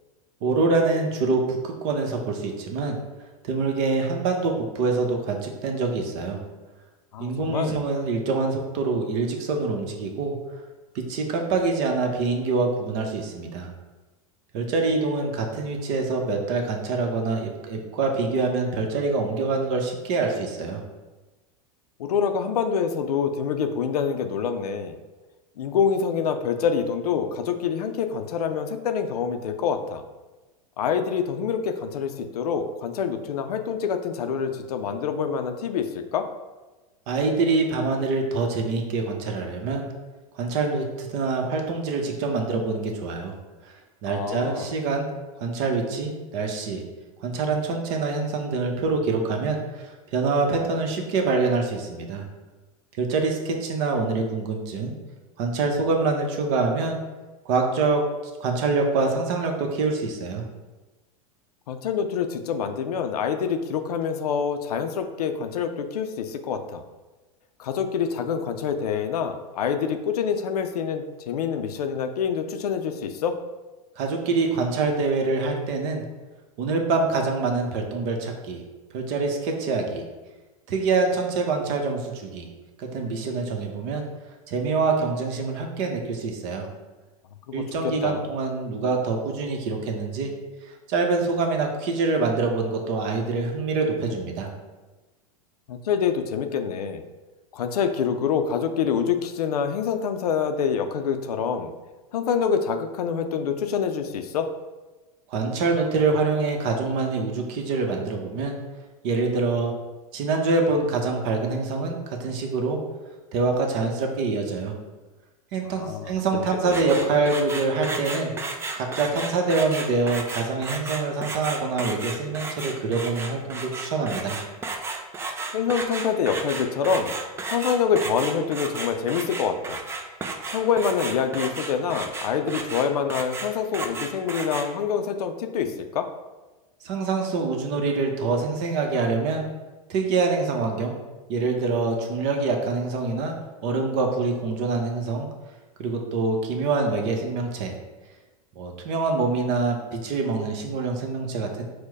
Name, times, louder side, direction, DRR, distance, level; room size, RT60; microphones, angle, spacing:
voice 1, 0.4-3.0 3.4-6.4 7.2-10.4 10.9-13.7 14.5-20.8 37.1-39.9 40.3-43.3 43.6-43.7 44.0-45.1 45.4-46.8 47.2-52.2 53.0-54.9 55.4-57.0 57.4-58.0 58.4-60.4 74.0-76.0 76.6-78.6 78.9-80.0 80.7-82.5 82.8-84.0 84.5-86.7 87.5-90.3 90.9-94.5 105.3-108.6 109.0-109.7 110.1-112.8 113.3-114.8 115.5-118.3 118.8-124.4 136.8-139.4 139.9-141.0 141.3-143.4 143.6-145.3 145.8-147.8 148.5-151.6, right 3 dB, 55° right, 3 dB, 0.8 m, -25 dB
voice 2, 7.1-7.8 22.0-25.0 25.6-30.0 30.8-36.3 44.1-44.7 61.7-66.8 67.6-73.4 87.5-88.2 95.7-97.0 97.5-101.7 102.1-104.5 115.7-117.1 125.5-127.1 127.5-129.8 130.5-136.1, left 7 dB, 85° left, 8 dB, 0.5 m, -26 dB
sound 1, 116.7-134.7, right 3 dB, 15° right, 0.4 m, -33 dB
4.5 x 2.1 x 4.7 m, 1.2 s
hypercardioid pair, 105°, 19 cm